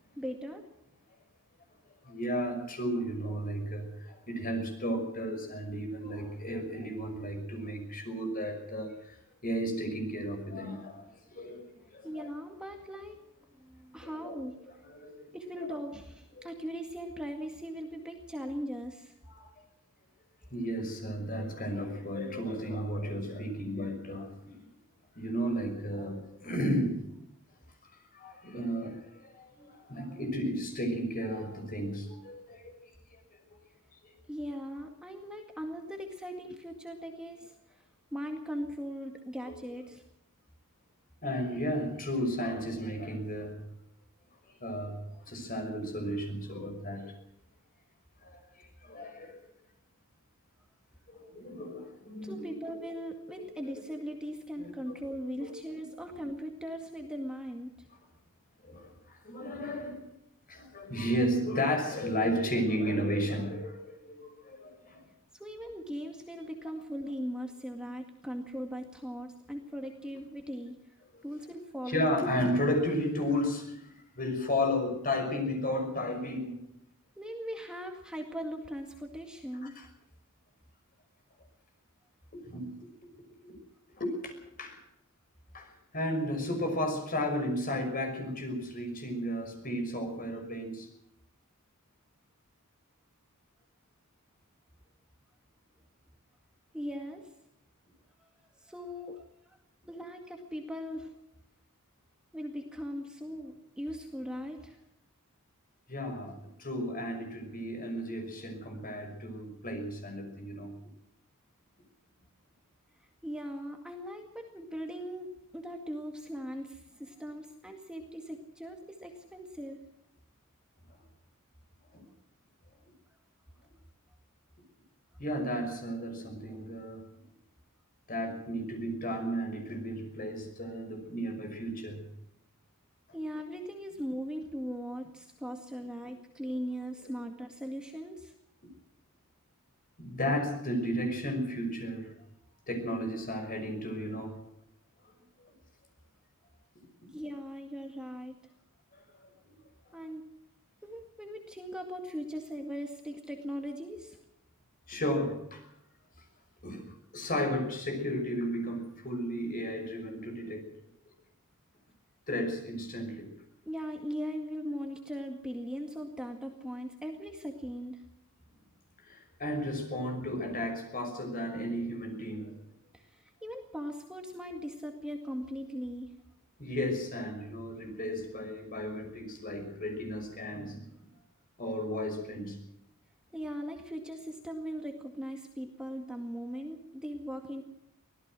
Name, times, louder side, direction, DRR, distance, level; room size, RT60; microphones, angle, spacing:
voice 1, 0.2-0.7 12.0-13.2 13.6-14.6 15.3-19.1 34.3-37.6 38.1-40.0 52.2-57.7 65.3-70.8 71.2-72.2 77.2-79.7 96.7-97.3 98.6-99.6 99.9-101.1 102.3-104.8 113.2-119.8 133.1-138.3 147.1-148.4 149.9-150.2 150.8-154.2 163.7-168.0 172.9-176.1 183.3-187.6, equal, 5° right, 3 dB, 2.0 m, -39 dB
voice 2, 2.0-9.2 9.4-11.6 11.9-12.3 14.0-14.3 14.8-15.3 15.6-15.8 16.4-16.5 19.3-19.5 20.5-24.6 25.1-27.1 28.1-32.8 33.1-33.2 34.0-34.1 39.5-39.6 41.2-43.6 44.6-47.1 48.2-48.4 48.8-49.4 51.1-52.6 53.4-53.5 54.6-55.0 55.4-55.5 55.7-55.8 58.6-60.1 60.5-65.1 71.1-71.2 71.9-76.6 79.6-79.9 82.3-82.9 83.4-83.6 84.0-84.8 85.5-90.9 105.9-110.7 121.9-122.0 125.2-127.2 128.1-132.0 136.5-136.6 140.0-142.1 142.7-144.4 148.9-149.3 154.9-155.6 156.6-160.7 162.3-163.3 169.0-172.6 176.6-180.9 181.6-182.6, equal, 40° left, 5 dB, 5.9 m, -34 dB
24.5 x 17.5 x 6.2 m, 0.78 s
head